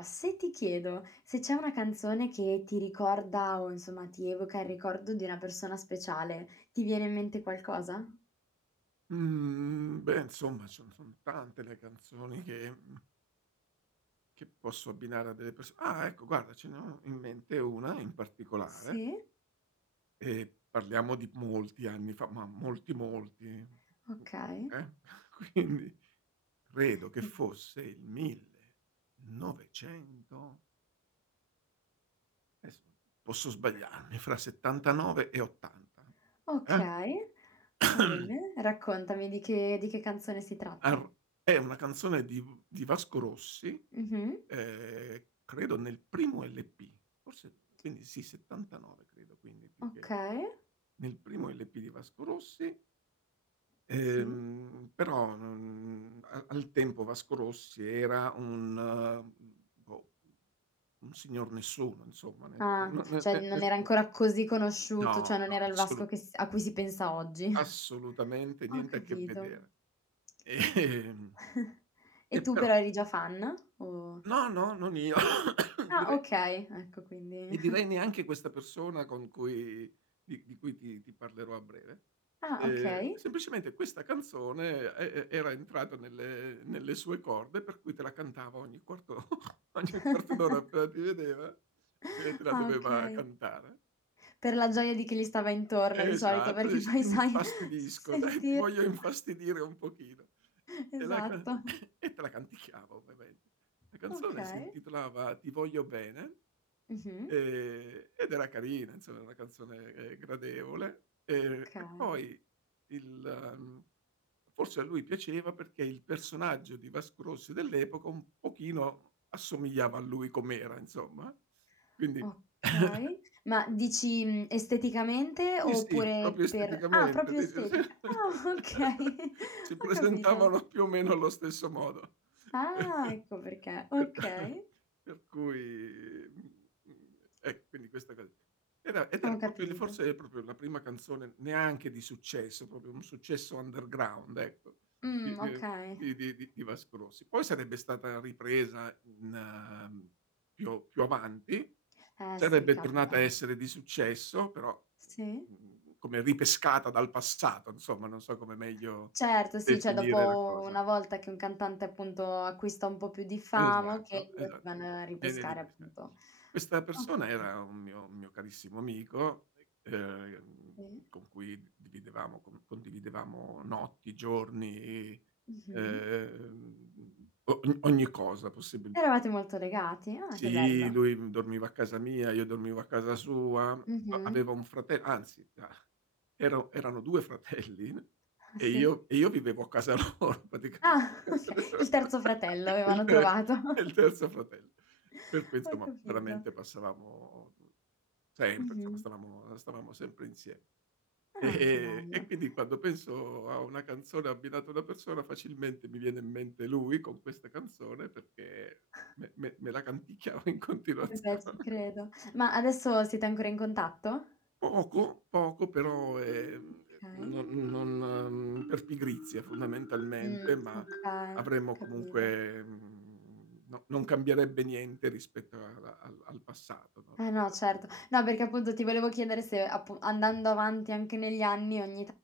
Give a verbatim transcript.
Se ti chiedo se c'è una canzone che ti ricorda o insomma ti evoca il ricordo di una persona speciale, ti viene in mente qualcosa? Mhmm, beh insomma son son tante le canzoni che mhmm che posso abbinare a delle perso ah ecco guarda ce ne ho in mente una in particolare Sì. e parliamo di molti anni fa, ma molti, molti, Okay. eh, quindi credo che fosse il millenovecento adesso posso sbagliarmi, fra settantanove e ottanta, eh? Okay, va bene. Raccontami di che di che canzone si tratta. Ar è una canzone di v di Vasco Rossi, Mh-mh. ehm, credo nel primo LP, forse quindi sì settantanove credo, quindi più che Okay. nel primo LP di Vasco Rossi Sì. ehm, però non a al tempo Vasco Rossi era un, mhmm, boh, un signor nessuno insomma, nel Ah, no ne cioè ne non nel era sen ancora così conosciuto, cioè No, non no, era il Vasco assolut che s a cui si pensa oggi. assolutamente Ho niente a che capito. vedere. Ehm, E e tu però però eri già fan? O No, no, non io. Ah Direi okay, ecco quindi e direi neanche questa persona con cui di di cui ti ti parlerò a breve. Ah Ehm, okay. semplicemente questa canzone e e era entrata nelle nelle sue corde per cui te la cantava ogni quarto ogni quarto d'ora appena ti vedeva, e te la Ah doveva okay. cantare. Per la gioia di chi gli stava intorno di solito, Esatto, perché dici: poi sai "Infastidisco, dai ti sentir voglio infastidire un pochino." E la can Esatto. e te la canticchiava ovviamente. La canzone si Okay. intitolava "Ti voglio bene", Mh-mh. ehm, ed era carina insomma, era una canzone, ehm, gradevole, ehm, e Okay. poi il mhmm, forse a lui piaceva perché il personaggio di Vasco Rossi dell'epoca un pochino assomigliava a lui com'era insomma, quindi Okay, ma dici, mhmm, esteticamente Sì, sì, oppure proprio per ah esteticamente proprio sì, sì, sì. estetica. Ah okay, Si ho capito. presentavano più o meno allo stesso modo. Ah, ecco perché. Per Okay. per cui, mhmm, mhmm, ecco quindi questa cosa era ed era Ho proprio il capito. forse proprio la prima canzone neanche di successo, proprio un successo underground ecco, di Mh, ehm, okay. di di di di Vasco Rossi. Poi sarebbe stata ripresa in più più avanti, Eh sì, sarebbe tornata a capita. essere di successo, però, Sì. mhmm, come ripescata dal passato insomma, non so come meglio Certo, sì, cioè definire la dopo cosa. una volta che un cantante appunto acquista un po' più di fama, okay, Esatto, lo esatto. vanno a Viene ripescare ripescata. appunto. Questa Ho persona capito. era un mio un mio carissimo amico, ehm, Sì. con cui dividevamo con condividevamo notti, giorni, Mh-mh. ehm, ogn ogni cosa possibil Eravate molto legati? Ah, che Sì, bello. lui dormiva a casa mia, io dormivo a casa sua, a Mh-mh. aveva un frate anzi, ah, ero erano due fratelli Ah e sì? io e io vivevo a casa loro praticamente. Ah okay, il terzo fratello Il avevano te trovato. il terzo fratello. Per cui Ho insomma capito. veramente passavamo sempre insomma, Mh-mh. stavamo stavamo sempre insieme. Ah, che E e bello. quindi quando penso a una canzone abbinata a una persona facilmente mi viene in mente lui con questa canzone perché me me me la canticchiava in Eh beh, ci continuazione. credo. Ma adesso siete ancora in contatto? Poco, poco però, ehm, Okay. non non mhmm, per pigrizia fondamentalmente, Mh, ma okay, ho avremmo capito. comunque mhmm, no non cambierebbe niente rispetto a al al passato, no, Eh no, certo. No, perché appunto ti volevo chiedere se appu andando avanti anche negli anni ogni ta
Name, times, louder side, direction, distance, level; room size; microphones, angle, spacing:
voice 1, 0.0-8.1 18.9-19.2 24.1-24.7 36.5-37.2 37.9-41.0 43.9-44.4 49.8-50.5 54.2-54.4 62.6-63.0 63.2-67.7 68.7-69.6 71.4-71.7 72.3-74.2 75.2-75.3 75.9-77.8 82.4-83.2 89.9-90.6 92.0-93.2 94.2-97.7 98.1-98.6 100.7-101.7 104.1-104.7 106.9-107.3 111.7-112.2 122.2-122.3 122.7-123.2 123.5-127.7 128.1-130.5 132.5-134.6 139.2-140.0 145.0-146.0 152.2-152.7 155.2-155.5 159.1-166.5 167.0-167.1 167.4-167.5 170.8-171.0 175.5-176.0 178.9-180.9 183.9-184.4 188.4-188.9 190.8-193.8 195.1-195.4 195.6-196.4 198.6-199.0 201.3-202.3 208.9-209.1 211.2-211.4 211.6-214.2 217.0-217.4 220.2-221.4 222.0-222.3 227.2-232.1, left 1 dB, 15° left, 0.7 m, -33 dB
voice 2, 9.1-13.0 14.6-19.0 20.2-20.5 20.7-23.7 24.7-25.9 26.7-28.4 29.2-30.6 32.6-32.7 33.3-35.5 36.7-36.8 37.8-38.3 40.8-41.1 41.5-43.8 44.5-45.2 45.5-46.9 47.8-48.9 49.4-49.6 50.0-50.1 51.0-52.7 53.9-59.5 59.9-60.0 61.0-63.2 65.0-65.6 65.9-66.0 67.5-69.6 70.5-71.3 72.3-72.7 74.2-76.2 77.5-79.9 80.3-82.0 82.6-91.5 92.2-93.8 96.0-100.1 101.0-103.3 104.0-106.3 107.3-111.0 111.3-111.7 112.0-112.4 112.9-113.8 114.6-119.0 119.3-121.3 122.0-122.3 122.6-123.0 125.6-128.4 129.7-132.1 132.8-133.1 134.0-134.5 135.1-136.5 136.9-137.0 137.4-138.3 138.8-144.5 145.2-145.6 146.0-150.1 150.6-151.6 152.4-154.8 155.5-155.8 156.0-159.1 159.7-160.6 163.6-163.9 164.4-164.6 165.2-165.5 166.5-169.4 169.9-170.7 171.1-171.6 171.9-172.4 172.7-175.2 175.7-179.0 180.4-183.8 184.2-185.3 185.6-185.8 186.4-188.0 188.6-190.8 191.3-191.4 191.7-191.8 192.9-193.3 193.8-194.6 195.3-197.5 198.4-198.6 199.0-200.5 201.4-208.1 208.4-208.7 209.2-211.1 214.6-220.8 221.4-225.3 225.5-226.8, right 6 dB, 65° right, 0.4 m, -34 dB
Marimba xylophone, 215.8-216.7 217.2-222.7, left 1 dB, 15° right, 1.3 m, -47 dB
9.6 x 3.2 x 4.2 m
head